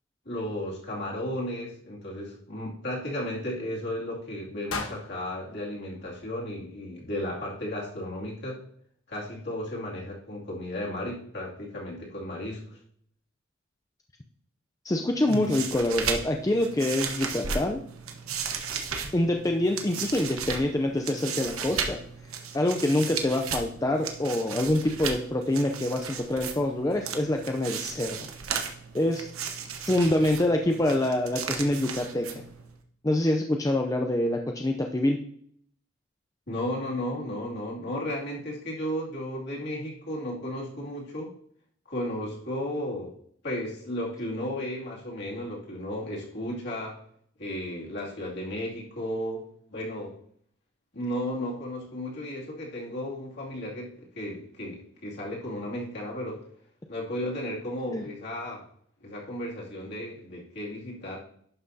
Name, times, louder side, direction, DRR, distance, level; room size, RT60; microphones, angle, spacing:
voice 1, 0.2-8.6 9.1-12.8 15.3-15.4 36.5-41.3 41.9-43.1 43.4-47.0 47.4-50.1 50.9-56.4 56.9-58.6 59.0-61.2, left 1 dB, 50° left, -4 dB, 2.4 m, -34 dB
sound 1, 4.7-6.8, left 4 dB, 75° left, 1.3 m, -39 dB
voice 2, 14.8-17.8 19.1-22.0 22.5-28.3 28.9-29.3 29.9-32.4 33.0-35.2 57.9-58.0, left 1 dB, 15° left, 3 dB, 0.4 m, -26 dB
Page turn, 15.2-32.8, right 6 dB, 85° right, 1.0 m, -35 dB
11.0 x 5.8 x 2.7 m, 0.64 s
head